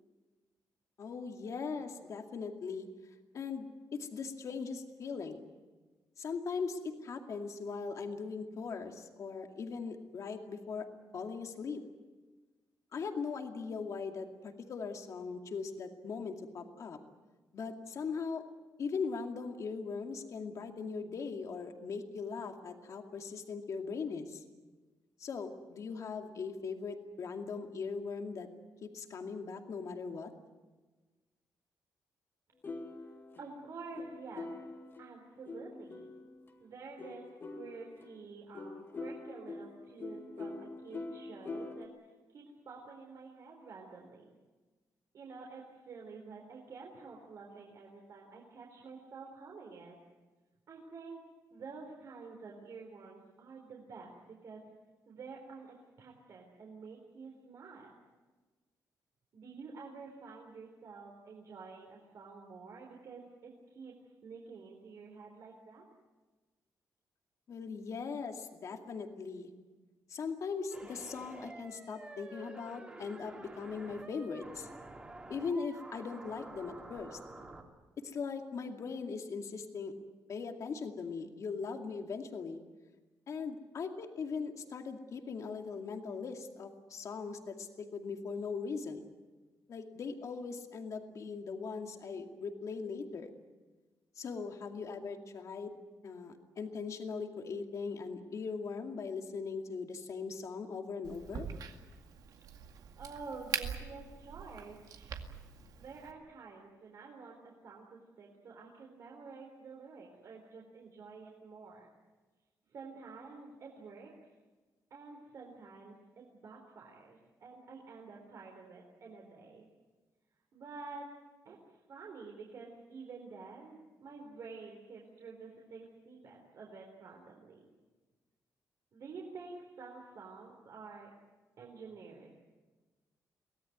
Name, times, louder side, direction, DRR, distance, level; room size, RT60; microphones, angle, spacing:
voice 1, 1.0-2.9 3.3-5.5 6.2-11.8 12.9-17.0 17.5-18.4 18.8-24.4 25.2-28.5 28.8-30.3 67.5-69.5 70.1-74.7 75.3-77.2 78.0-79.9 80.3-82.6 83.3-89.1 89.7-93.4 94.2-95.8 96.0-101.5, left 5 dB, 55° left, 4 dB, 2.3 m, -40 dB
sound 1, 32.6-36.5 37.0-41.8, left 3 dB, 35° left, 2.1 m, -45 dB
voice 2, 32.9-34.5 35.0-36.2 36.6-41.9 42.3-44.3 45.1-50.0 50.7-51.2 51.5-54.6 55.1-58.0 59.3-63.9 64.2-65.9 103.0-105.2 105.8-111.9 112.7-114.1 114.9-115.9 116.3-119.7 120.5-121.1 121.4-127.6 128.9-131.1 131.6-132.4, right 4 dB, 55° right, -1 dB, 4.1 m, -49 dB
sound 2, 70.7-77.6, right 2 dB, 15° right, 3.1 m, -49 dB
Crack, 101.0-106.1, right 7 dB, 75° right, 2.1 m, -43 dB
24.0 x 18.0 x 9.5 m, 1.3 s
cardioid pair, 140°, 7 cm